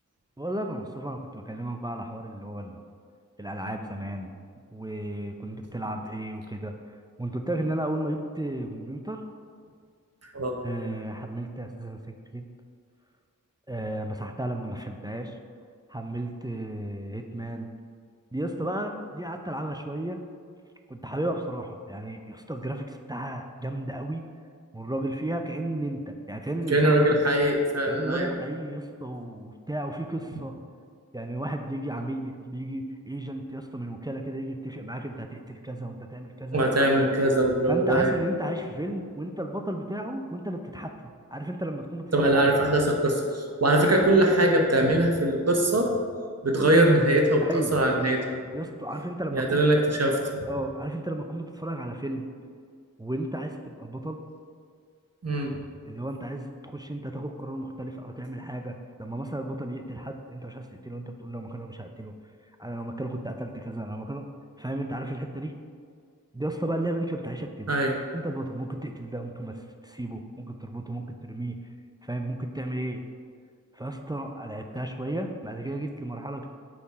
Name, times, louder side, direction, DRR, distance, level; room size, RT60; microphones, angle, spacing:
voice 1, 0.4-2.8 3.4-4.3 4.7-9.2 10.6-12.5 13.7-15.4 15.9-17.7 18.3-20.2 20.9-24.2 24.7-27.0 27.9-30.5 31.1-36.6 37.7-40.9 41.3-42.7 47.4-48.0 48.5-49.6 50.5-52.3 53.0-54.2 55.8-62.1 62.6-64.3 64.6-65.5 66.3-67.7 68.1-71.6 72.0-73.0 73.7-76.5, right 1 dB, 10° right, 4 dB, 0.5 m, -34 dB
voice 2, 26.7-28.3 36.5-38.1 42.1-45.9 46.4-48.2 49.3-50.4 55.2-55.6 67.7-67.9, right 1 dB, 50° right, 1 dB, 1.1 m, -22 dB
8.6 x 3.7 x 4.2 m, 2.1 s
wide cardioid pair, 40°, 32 cm